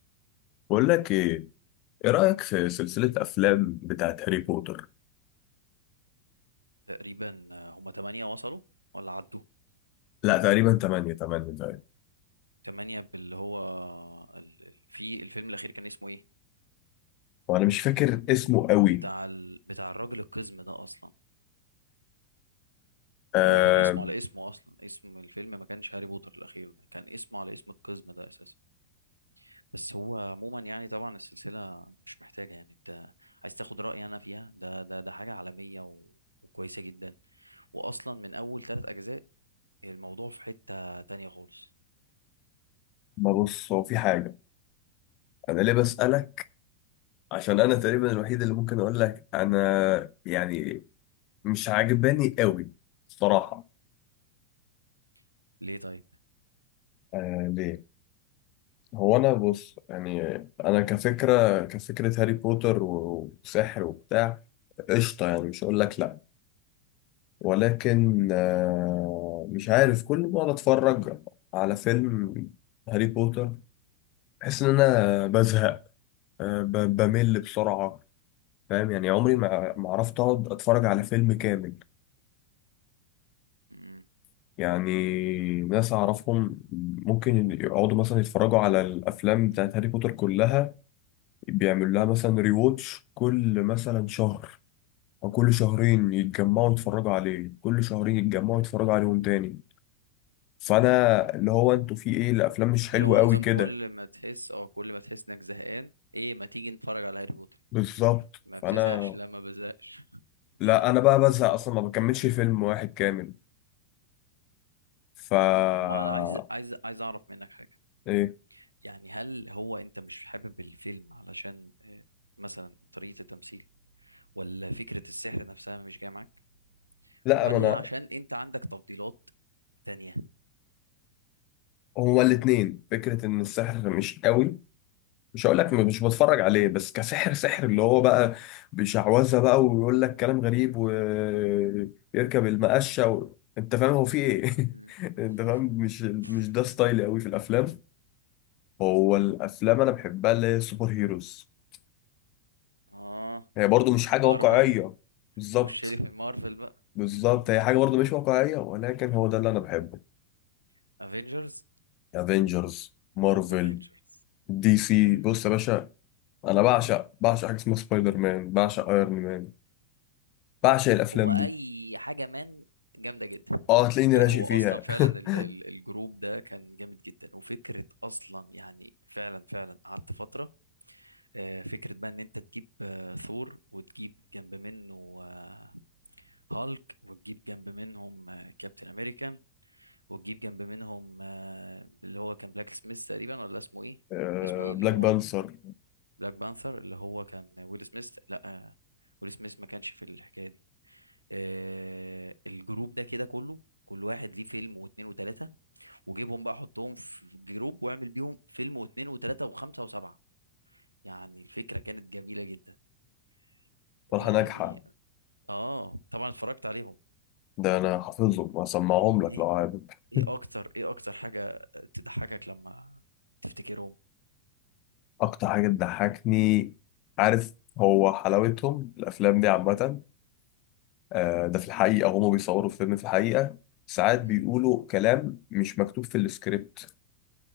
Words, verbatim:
بقول لك ايه ايه رأيك في سلسلة افلام بتاعت هاري بوتر؟ تقريبا آه، هما تمانية وصلوا ولا عدوا؟ لا، تقريبا تمانية تمانية تقريبا. تمانية باللي هو ال- في الفيلم الأخير كان اسمه ايه؟ وانا مش فاكر اسمه قوي. بتاع ال... بتاع الراجل القزم ده أصلا. كان اسمه آه على اسمه أصلا، اسم الفيلم ما كانش هاري بوتر الأخير، كان اسمه على اسم القزم ده أساسا. بس هو عموما يعني طبعا السلسلة مش محتاجة، يعني انت عايز تاخد رأيي أنا فيها، ده ده ده حاجة عالمية و... وكويسة جدا. وأصلا من أول تلات أجزاء الموضوع في حتة تانية خالص. ما بص، هو في حاجة. انا ليه بسألك؟ عشان انا تقريبا الوحيد اللي ممكن اقول لك انا يعني مش عاجباني قوي الصراحة. ليه طيب؟ آه ليه؟ هو انا بص يعني انا كفكرة كفكرة هاري بوتر وسحر وبتاع، قشطة يعني، مش هقول لك لا. ولكن آه، مش عارف، كل ما اقعد اتفرج على فيلم هاري بوتر بحس ان انا بزهق. آه، ب- بمل بسرعة. فاهم يعني، عمري ما ما عرفت اقعد اتفرج على فيلم كامل. م- يعني ناس اعرفهم ممكن يقعدوا مثلا يتفرجوا على الافلام بتاعت هاري بوتر كلها، بيعملوا لها مثلا ريواتش كل مثلا شهر او كل شهرين، يتجمعوا يتفرجوا عليه، كل شهرين يتجمعوا يتفرجوا عليهم تاني. فانا اللي هو انتوا في ايه؟ الافلام مش حلوه قوي كده. كل ما تحس اه كل ما تحس انك زهقان، ايه ما تيجي نتفرج على هاري بوتر. بالظبط. ما فانا بتزهقش؟ لا ما بزهقش. لا، انا بقى بزهق اصلا، ما بكملش فيلم واحد كامل. ف طب انا عايز عايز عايز اعرف منك حاجة. ايه؟ يعني هل هو انت مش حابب الفيلم علشان آه، مثلا طريقة التمثيل، ولا فكرة السحر نفسها مش جاية معاك، لا، ما ولا انا علشان انت عندك تفضيلات تانية؟ هما الاتنين، فكره ان السحر مش قوي. مش هقول لك مش بتفرج عليه، بس كسحر سحر اللي هو بقى بشعوذه بقى، ويقول لك كلام غريب ويركب المقشه و... انت فاهم هو في ايه؟ انت فاهم، مش مش ده ستايلي قوي في الافلام. هو الافلام انا بحبها اللي هي سوبر هيروز. اه، هي برضو مش حاجة مارفل. واقعية. بالظبط. تخش في مارفل بقى. بالظبط، هي حاجة برضو مش واقعية، ولكن هو ده اللي أنا بحبه. افنجرز. افنجرز، مارفل، دي سي. بص يا باشا، أنا بعشق بعشق حاجة اسمها سبايدر مان، بعشق ايرون مان، بعشق الأفلام دي. واي حاجة مان جامدة جدا. اه، هتلاقيني راشق هو فيها. اصلا ال ال الجروب ده كان جامد جدا، وفكره اصلا يعني فعلا فعلا قعدت فتره. آه، فكره بقى ان انت تجيب آه، ثور، وتجيب جنب منه آه، هالك، وتجيب جنب منهم آه، كابتن امريكا، وتجيب جنب منهم آه، اللي هو كان بلاك سميث تقريبا، ولا اسمه ايه؟ اسمه آه، بلاك ايه؟ بانثر. بلاك بانثر اللي هو كان ويل سميث. لا، آه، ويل سميث ما كانش في الحكايه دي. آه، الجروب ده كده كله، كل واحد ليه فيلم واتنين وتلاته، وجيبهم بقى حطهم في جروب واعمل بيهم فيلم واثنين وثلاثة وخمسة وسبعة. يعني الفكرة كانت جميلة جدا. صراحة ناجحة. اه طبعا اتفرجت عليهم. ده أنا حافظهم وأسمعهم لك لو عايز. ايه اكتر ايه اكتر حاجة تضحكك لما تفتكرهم؟ أكتر حاجة تضحكني، عارف، هو حلاوتهم الأفلام دي عامة. آه، ده في الحقيقة هما بيصوروا فيلم في الحقيقة. ساعات بيقولوا كلام مش مكتوب في السكريبت.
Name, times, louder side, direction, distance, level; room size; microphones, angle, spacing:
voice 1, 0.7-1.5 2.0-4.9 10.2-11.8 17.5-19.0 23.3-24.1 43.2-44.3 45.5-46.3 47.3-50.8 51.4-52.7 53.2-53.6 57.1-57.8 58.9-64.4 64.8-66.2 67.4-71.2 71.5-72.5 72.9-73.6 74.4-75.8 76.4-78.0 78.7-81.8 84.6-90.7 91.5-94.6 95.2-99.6 100.6-103.7 107.7-108.2 108.6-109.1 110.6-113.3 115.3-116.4 118.1-118.3 127.3-127.8 132.0-134.6 135.3-143.3 143.6-147.8 148.8-151.4 153.6-154.9 155.4-155.7 157.0-159.9 162.1-162.9 163.2-163.8 164.5-165.9 166.4-169.5 170.6-171.5 173.7-175.5 194.1-195.7 214.1-214.8 217.6-219.8 220.2-220.3 225.2-226.7 227.2-227.5 227.8-230.0 231.1-233.6 233.9-236.9, left 19 dB, 40° left, 0.4 m, -25 dB
voice 2, 6.9-8.6 8.9-9.4 12.6-16.2 19.0-21.1 23.4-28.5 29.4-36.1 36.5-39.2 39.8-41.7 55.6-56.0 83.7-84.0 100.7-100.9 102.9-107.5 108.5-110.0 110.6-110.7 115.8-117.7 118.5-122.0 122.4-123.6 124.0-126.3 127.0-129.1 129.9-130.2 144.7-144.9 145.4-145.6 146.2-146.5 152.9-153.5 154.2-154.7 155.6-156.7 161.0-161.6 163.6-163.8 171.1-172.6 172.9-173.6 174.1-180.5 180.9-185.8 186.2-189.4 189.7-194.0 194.4-195.2 196.2-198.7 199.2-200.6 200.9-203.6 203.9-205.5 205.8-210.2 210.7-212.7 214.2-214.8 215.5-217.0 219.3-219.4 220.1-223.0 223.4-223.9 234.2-234.4, right 1 dB, 85° right, 0.5 m, -38 dB
9.4 x 8.1 x 5.6 m
figure-of-eight pair, 90°, 0 cm